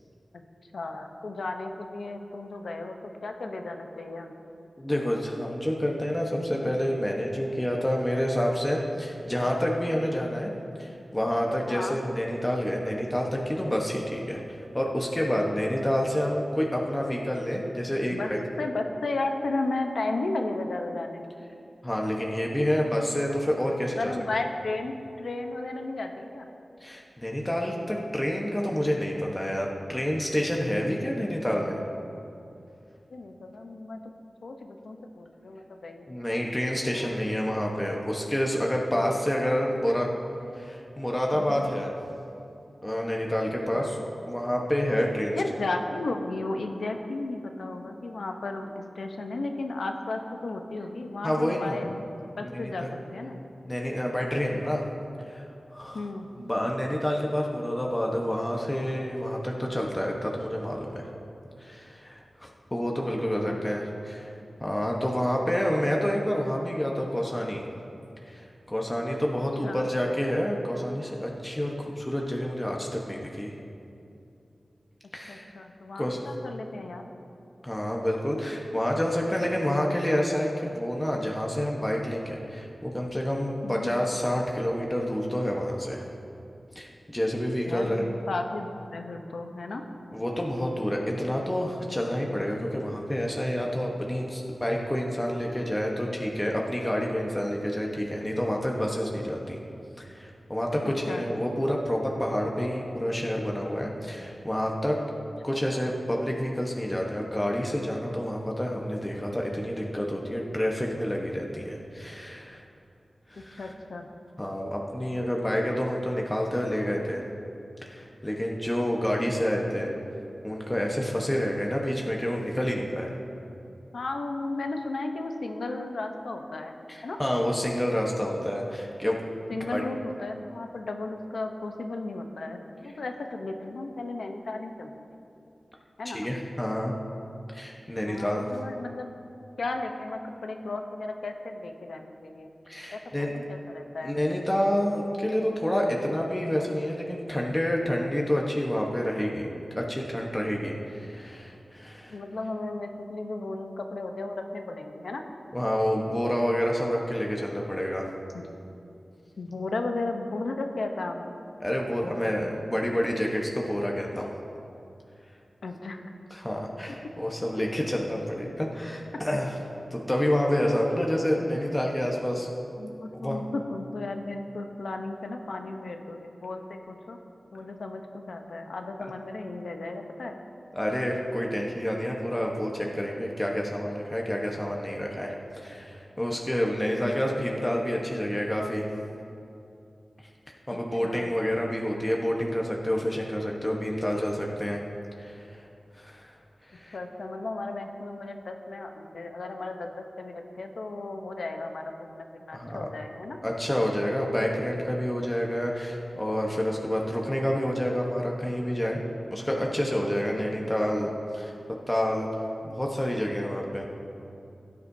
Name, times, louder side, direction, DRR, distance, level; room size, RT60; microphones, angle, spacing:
voice 1, 0.7-3.0 3.2-4.4 11.7-12.0 18.1-21.4 24.0-26.5 33.1-34.0 34.4-36.2 36.9-37.1 38.9-39.0 39.5-39.6 40.0-40.1 41.3-41.6 43.7-43.9 45.3-51.9 52.4-53.4 55.9-56.3 63.4-63.6 69.6-69.8 75.3-77.0 83.6-83.9 87.6-89.8 100.8-101.3 113.5-114.1 123.9-126.7 127.0-127.2 129.5-134.9 136.0-136.3 138.0-139.1 139.6-142.5 142.9-144.1 152.1-155.2 158.3-158.5 159.4-161.3 165.6-166.0 170.9-171.0 172.8-177.2 177.5-180.4 187.0-187.1 190.7-191.3 196.9-203.4 210.3-210.4, left 2 dB, 90° left, 4 dB, 0.8 m, -34 dB
voice 2, 4.8-10.5 10.8-18.4 21.8-24.1 26.8-31.8 36.1-40.1 40.5-41.9 42.8-45.4 51.2-51.8 52.5-52.9 53.6-54.8 55.3-55.4 55.7-56.0 56.4-61.1 61.6-64.3 64.6-67.6 68.2-73.5 75.1-75.5 75.9-76.2 77.6-86.0 86.7-88.1 90.1-99.6 100.0-105.0 105.4-112.6 113.3-113.7 114.4-117.2 117.9-119.9 120.4-123.1 126.9-129.2 129.5-129.8 136.0-136.9 137.5-138.5 142.7-143.3 144.0-152.2 155.5-158.1 161.6-164.3 166.3-169.5 169.9-172.5 173.1-173.4 179.0-179.1 180.7-188.9 190.7-194.8 195.2-195.7 196.0-196.3 196.7-197.0 202.5-202.9 203.4-209.0 209.3-211.5 211.9-212.3 212.6-213.8, equal, 15° left, -1 dB, 1.1 m, -28 dB
17.0 x 9.6 x 2.7 m, 2.6 s
wide cardioid pair, 70°, 0 cm